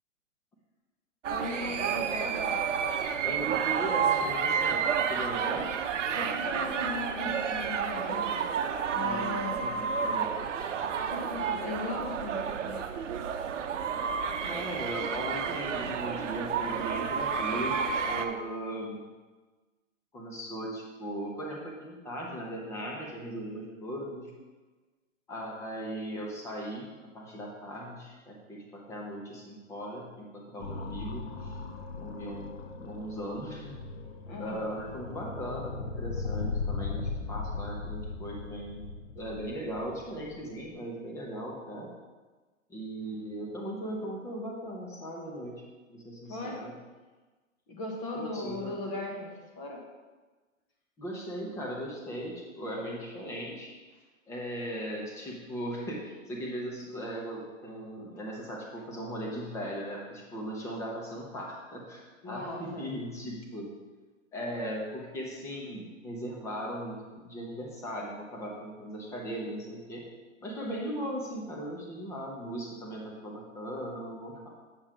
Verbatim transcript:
Começou, tipo, quando eu fui aqui em casa, na verdade, resolvi umas coisas. Aí eu saí na parte da tarde, aí fiquei, tipo, até a noite, assim, fora, pra encontrar o meu amigo, que eu não vi há um- há uns anos. Ah, mas foi muito bacana, muito interessante também. O espaço lá que a gente foi também é bem legal, diferentezinho, mas bem legal até. E foi muito, foi muito bacana, sabe, a noite, pra ser Foi? sincero. E gostou do, do Curti. lugar que vocês foram? Gostei, cara, gostei. Tipo, é bem diferente. É, tipo, sei que às vezes é, tem, é necessário, tipo, fazer um rolê de velho, né? Porque, tipo, não tinha lugar pra sentar. Nossa. Aí, tipo, é, porque, assim, reservaram muito de aniversário, então acabaram com todas as cadeiras, não sei o quê. Mas foi bem de boa, assim, cara, eu gostei de lá. A música também até tava bacana, um bom espaço.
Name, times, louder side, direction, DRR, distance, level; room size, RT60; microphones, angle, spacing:
sound 1, 1.2-18.3, right 6 dB, 65° right, 0.9 m, -30 dB
voice 1, 1.3-2.6 5.4-5.6 6.1-8.3 8.9-9.7 11.0-12.9 34.3-34.6 46.3-46.6 47.7-49.8 62.2-62.8, left 3 dB, 25° left, 0 dB, 1.5 m, -38 dB
voice 2, 3.2-5.7 9.0-10.4 14.4-17.8 18.1-19.0 20.1-24.3 25.3-31.6 32.0-33.8 34.4-38.9 39.1-41.9 42.7-45.6 45.9-46.7 48.1-48.7 51.0-53.7 54.3-63.7 64.3-67.0 67.2-70.0 70.4-74.5, equal, 5° left, -2 dB, 0.9 m, -38 dB
sound 2, 30.6-40.7, left 4 dB, 50° left, 0.9 m, -38 dB
7.6 x 6.3 x 5.1 m, 1.3 s
hypercardioid pair, 155°, 39 cm